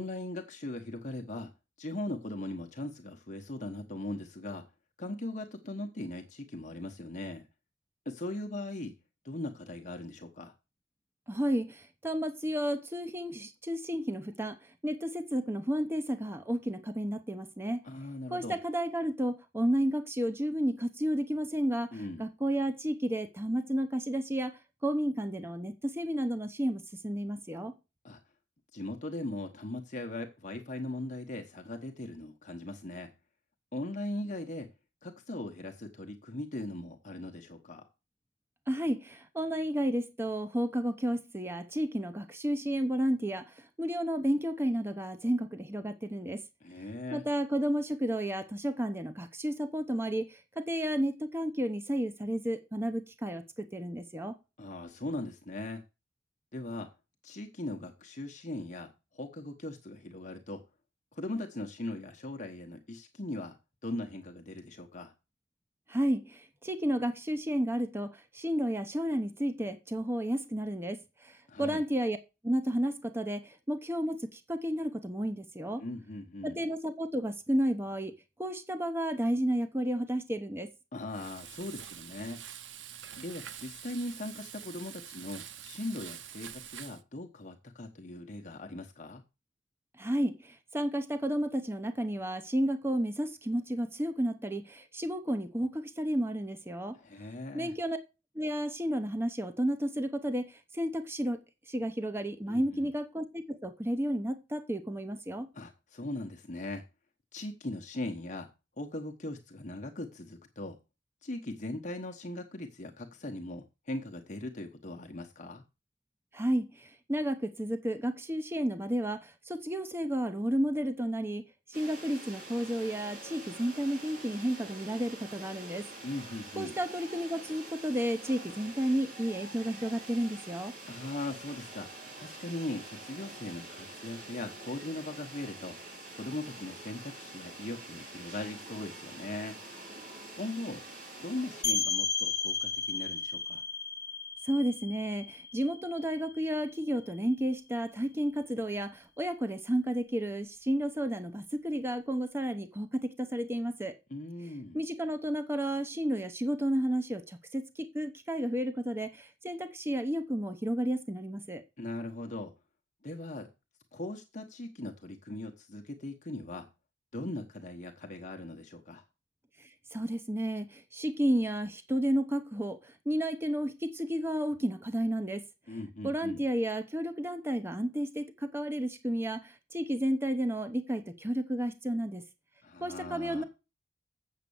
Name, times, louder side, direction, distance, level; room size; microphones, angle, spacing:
voice 1, 0.0-1.5 1.8-4.6 5.0-7.4 8.1-9.0 9.2-10.5 17.8-18.6 21.9-22.2 28.0-28.2 28.7-33.1 33.7-34.7 35.0-37.8 46.6-47.2 54.6-55.8 56.5-56.9 57.2-60.6 61.1-63.6 63.8-65.1 71.5-71.8 75.8-76.6 80.9-82.4 83.2-89.2 96.9-97.7 102.5-102.9 105.5-106.8 107.3-108.5 108.8-110.8 111.2-115.6 126.0-126.8 130.9-131.9 132.2-135.8 136.2-139.6 140.3-140.8 141.2-143.6 154.1-154.8 161.8-162.5 163.0-163.5 163.9-166.7 167.1-169.0 175.7-176.4 182.6-183.4, left 2 dB, 40° left, 1.1 m, -39 dB
voice 2, 11.3-17.8 18.3-27.7 38.7-46.4 47.1-54.4 65.9-72.2 72.4-75.8 76.4-78.1 78.4-80.7 90.0-97.0 97.5-98.0 98.3-101.4 101.7-105.5 116.3-125.8 126.6-130.7 144.4-154.0 154.7-161.6 169.6-175.4 176.0-182.2 182.8-183.4, equal, 15° right, 0.8 m, -32 dB
Frying (food), 81.1-87.0, right 10 dB, 85° right, 0.7 m, -46 dB
sound 1, 121.7-141.6, right 2 dB, 50° right, 4.0 m, -46 dB
sound 2, 141.6-147.1, left 5 dB, 20° left, 1.3 m, -34 dB
7.5 x 7.5 x 7.0 m
head